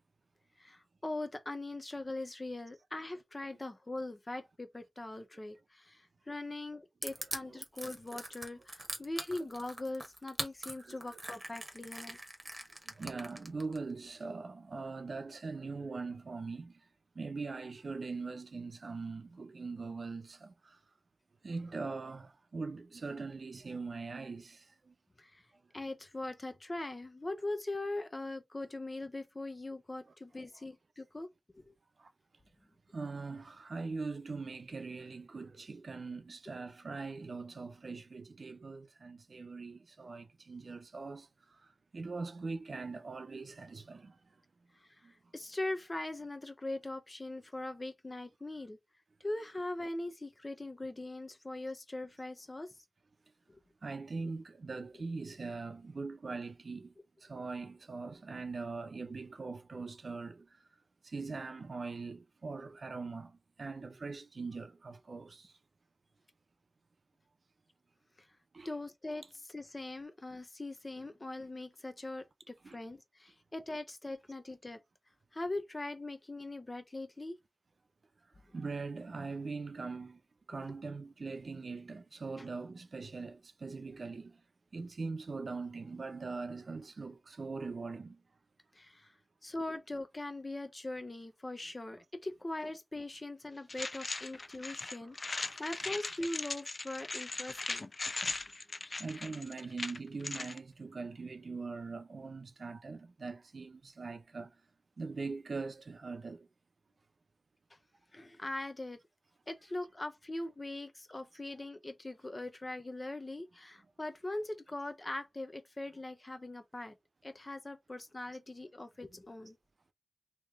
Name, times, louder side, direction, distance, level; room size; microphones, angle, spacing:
voice 1, 0.6-12.2 25.2-25.4 25.7-31.3 31.5-31.7 44.8-44.9 45.3-48.8 49.2-52.7 53.5-53.6 68.2-68.3 68.6-74.8 75.3-77.4 80.5-80.7 88.7-89.1 89.4-97.9 108.1-109.0 109.5-116.9 117.2-119.6, left 2 dB, 30° left, 0.7 m, -41 dB
Crushing, 7.0-13.8, right 1 dB, 20° right, 1.2 m, -41 dB
voice 2, 7.5-7.9 10.8-11.2 12.7-16.9 17.1-20.8 21.4-24.9 32.0-32.1 32.9-44.4 45.0-45.1 53.8-56.9 57.2-60.7 61.0-65.6 68.5-68.7 72.6-72.8 78.5-80.2 80.5-84.4 84.7-88.2 95.1-95.6 98.7-104.6 105.0-106.5, right 4 dB, 65° right, 0.6 m, -42 dB
sound 1, 93.7-100.6, left 3 dB, 50° left, 0.3 m, -39 dB
3.2 x 2.9 x 3.5 m
wide cardioid pair, 80°, 0 cm